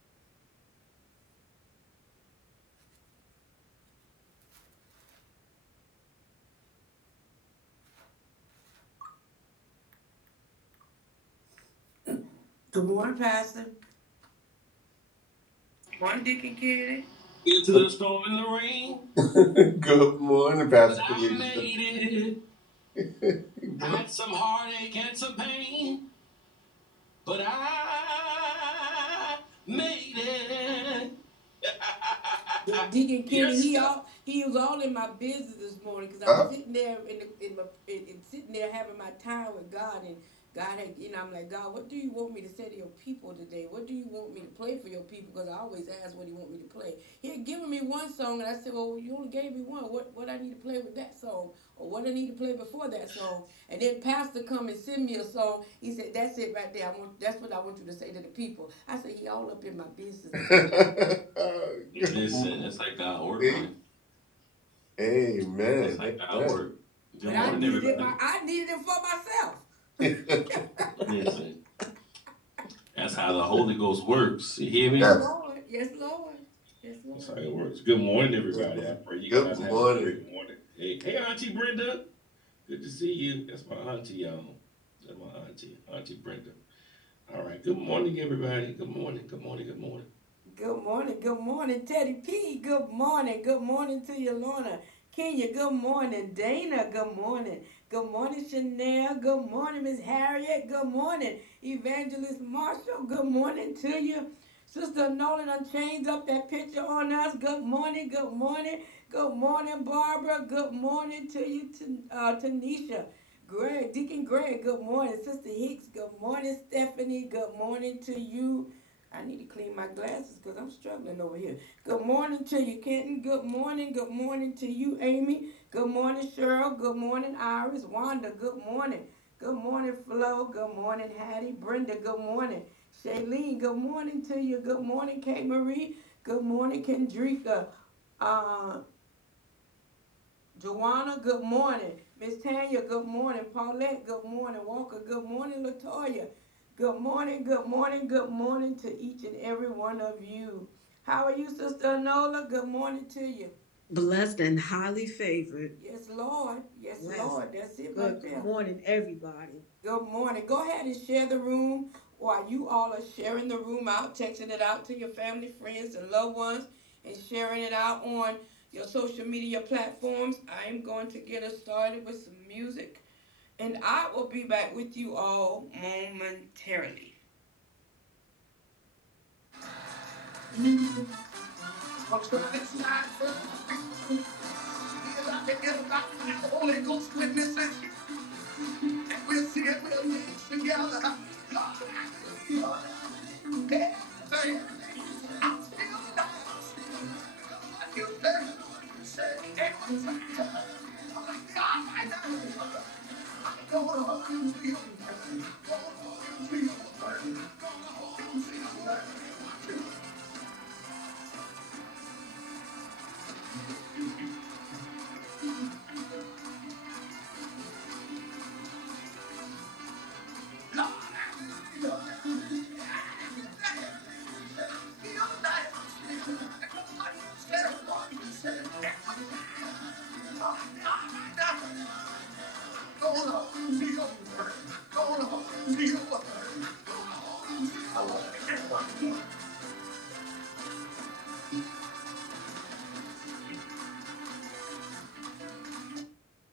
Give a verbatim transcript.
Good morning, Pastor. Morning, Deacon Kitty. Into the storm and the rain. Good morning, Pastor. I made it. I had some heartache and some pain, but I made it. Deacon Kitty, yes. he all he was all in my business this morning because I was uh, sitting there in the in, my, in, in sitting there having my time with God, and God had, you know, I'm like, God, what do you want me to say to your people today? What do you want me to play for your people? Because I always ask what he want me to play. He had given me one song, and I said, well, you only gave me one. What what I need to play with that song? Or what I need to play before that song? And then Pastor come and send me a song. He said, that's it right there. I want that's what I want you to say to the people. I said, he all up in my business. Listen, it's like God ordered. Amen. It's like God ordered. But I needed, it my, I needed it for myself. Listen, that's how the Holy Ghost works. You hear me? Yes, Lord. Yes, Lord. Yes, Lord. That's how it works. Good morning, everybody. I pray you good guys morning. have a great morning. Hey, hey, Auntie Brenda. Good to see you. That's my auntie, y'all. That's my auntie, Auntie Brenda. All right. Good morning, everybody. Good morning. Good morning. Good morning. Good morning. Good morning, Teddy P. Good morning. Good morning to you, Lorna. Kenya, good morning. Dana, good morning. Good morning, Chanel. Good morning, Miss Harriet. Good morning, Evangelist Marshall. Good morning to you. Sister Nolan done changed up that picture on us. Good morning, good morning. Good morning, Barbara. Good morning to you, uh, Tanisha. Greg, Deacon Greg, good morning. Sister Hicks, good morning. Stephanie, good morning to you. I need to clean my glasses because I'm struggling over here. Good morning to you, Kenton. Good morning. Good morning to you, Amy. Good morning, Cheryl. Good morning, Iris. Wanda, good morning. Good morning, Flo. Good morning, Hattie. Brenda, good morning. Shailene, good morning to you. Good morning, Kay Marie. Good morning, Kendrika. Uh, Joanna, good morning. Miss Tanya, good morning. Paulette, good morning. Walker, good morning. Latoya. Good morning, good morning, good morning to each and every one of you. How are you, Sister Anola? Good morning to you. Blessed and highly favored. Yes, Lord. Yes, yes. Lord. That's it right there. Good morning, everybody. Good morning. Go ahead and share the room while you all are sharing the room out, texting it out to your family, friends, and loved ones, and sharing it out on your social media platforms. I am going to get us started with some music. And I will be back with you all momentarily. I'll try this line first. See if I can get about the Holy Ghost witnesses. And we'll see if we'll mix together. Hey, say, I'm still dying. What you say? Say, God, I know. I'm gonna hold you to you. I'm gonna hold you to you. I'm gonna hold you to you. Lord,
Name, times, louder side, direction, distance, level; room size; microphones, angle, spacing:
voice 1, 12.0-12.4 12.7-13.8 16.0-17.1 32.7-34.0 34.3-40.2 40.5-51.5 51.8-60.7 67.2-69.6 70.0-71.1 74.9-76.4 76.8-77.4 90.5-113.1 113.4-118.7 119.1-129.0 129.4-132.6 132.9-137.8 138.2-138.8 140.5-146.3 146.8-150.6 151.0-153.5 155.8-158.4 159.8-166.6 167.0-168.4 168.7-172.9 173.6-177.1 179.5-246.0, right 2 dB, 50° right, 1.4 m, -32 dB
voice 2, 17.4-19.0 21.0-22.4 23.8-26.0 27.3-31.2 31.6-32.8 33.3-33.9 53.1-53.3 61.9-63.7 66.0-66.7 67.1-68.1 71.1-71.5 73.0-75.1 77.1-82.0 82.7-84.5 85.0-86.4 86.9-87.0 87.3-90.0, right 1 dB, 25° left, 1.8 m, -30 dB
voice 3, 19.2-20.9 21.2-21.3 22.9-23.3 23.6-24.0 36.3-36.4 60.3-62.4 63.4-63.6 65.0-66.6 70.0-70.4 75.0-75.2 78.5-78.6 79.3-80.1, left 1 dB, 5° left, 1.7 m, -23 dB
voice 4, 153.9-155.7 157.0-157.3 158.0-159.6, left 2 dB, 50° left, 0.9 m, -30 dB
6.0 x 3.9 x 4.2 m
head